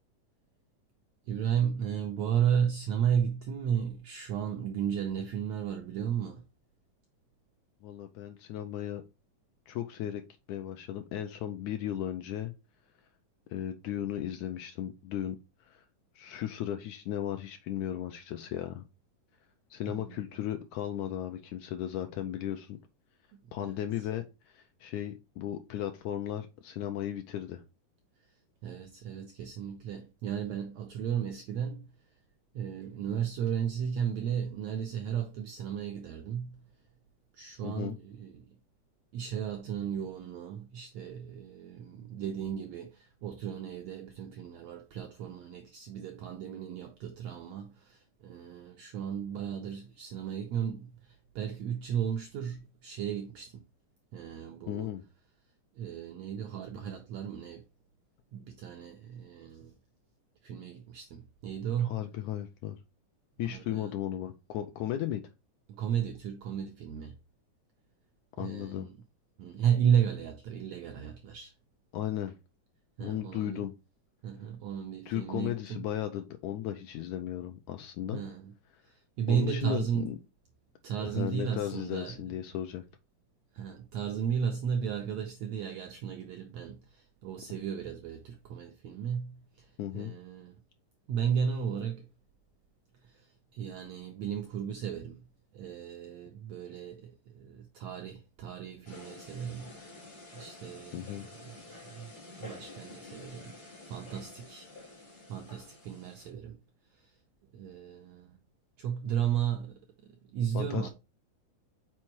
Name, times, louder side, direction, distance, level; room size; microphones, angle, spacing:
voice 1, 1.3-6.4 19.9-20.2 23.6-23.8 28.6-31.9 32.5-36.6 37.3-38.6 39.1-53.5 54.1-54.9 55.8-57.6 58.3-59.7 60.4-62.0 63.4-63.9 65.7-67.1 68.4-69.0 69.4-71.5 73.0-73.7 74.2-75.8 78.1-78.5 78.9-80.1 80.8-82.2 83.5-89.7 89.9-90.5 91.1-92.1 93.0-95.2 95.5-99.8 100.3-101.6 101.8-102.1 102.4-103.5 103.9-104.7 105.3-106.6 107.5-108.4 108.8-110.9, right 8 dB, 85° right, 1.5 m, -34 dB
voice 2, 7.8-9.0 9.7-10.2 10.5-12.5 13.5-15.4 15.7-15.8 16.2-18.9 19.7-22.8 23.5-24.2 24.5-27.6 37.6-38.0 54.7-55.0 61.8-62.8 63.4-65.2 68.4-68.9 71.9-72.3 73.0-73.7 75.1-78.2 79.3-80.2 81.0-82.8 89.8-90.1 100.9-101.3 110.5-110.9, left 11 dB, 80° left, 1.7 m, -35 dB
sound 1, 98.8-106.3, left 2 dB, 20° left, 1.6 m, -49 dB
5.8 x 4.4 x 4.5 m
omnidirectional pair, 3.9 m